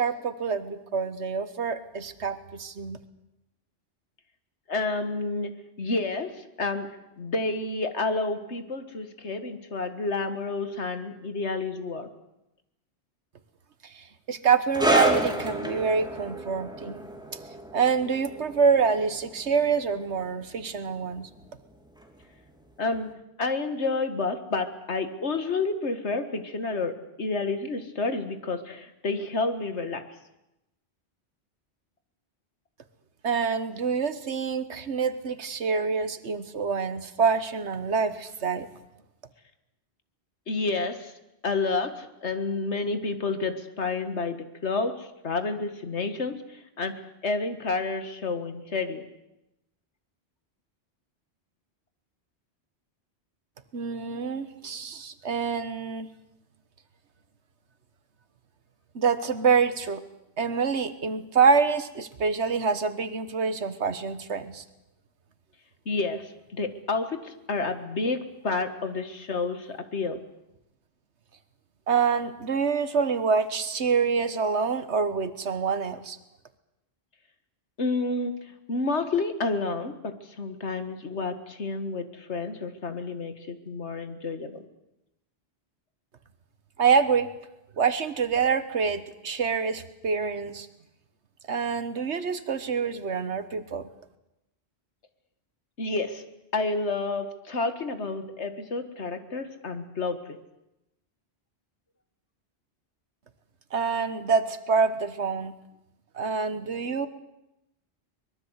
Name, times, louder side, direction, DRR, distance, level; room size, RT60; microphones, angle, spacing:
voice 1, 0.0-3.0 13.9-17.0 17.7-21.3 33.2-38.7 53.7-56.1 58.9-60.0 60.4-64.6 71.9-76.2 86.8-87.3 87.8-90.7 91.5-93.9 103.7-105.5 106.1-107.1, right 5 dB, 80° right, 12 dB, 1.6 m, -26 dB
voice 2, 4.7-6.9 7.2-12.1 22.8-23.1 23.4-30.0 40.5-41.1 41.4-47.0 47.2-49.1 65.9-70.2 77.8-78.3 78.7-84.7 95.8-96.2 96.5-100.4, left 3 dB, 80° left, 9 dB, 2.0 m, -30 dB
sound 1, 14.7-21.7 22.0-22.2 23.0-23.1, equal, 5° right, 2.7 m, -30 dB
24.0 x 21.0 x 8.2 m, 0.91 s
omnidirectional pair, 1.1 m